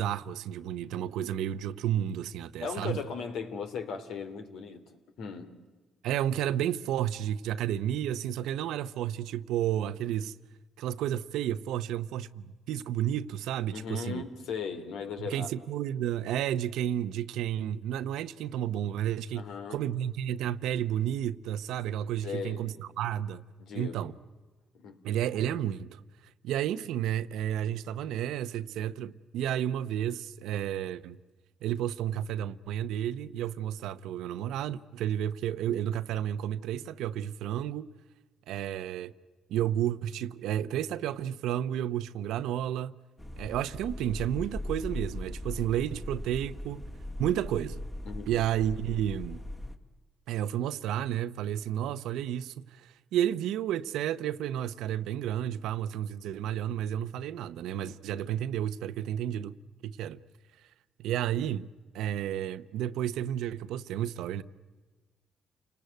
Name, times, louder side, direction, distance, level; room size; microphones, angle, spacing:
voice 1, 0.0-3.0 6.0-10.4 10.8-14.2 15.3-19.4 19.7-23.4 23.8-24.1 25.0-26.0 26.4-31.2 31.6-37.9 38.5-39.1 39.5-42.9 43.4-46.9 47.2-47.8 48.3-49.4 50.3-59.6 59.8-60.2 61.0-64.4, right 11 dB, 85° right, 0.8 m, -31 dB
voice 2, 2.6-4.8 5.2-5.5 13.7-15.5 19.3-19.8 22.2-22.7 23.6-24.0 24.7-25.0 48.1-48.4, left 6 dB, 80° left, 2.9 m, -37 dB
sound 1, 43.2-49.8, left 1 dB, 20° left, 2.0 m, -39 dB
29.5 x 19.5 x 9.4 m
cardioid pair, 90°, 0 cm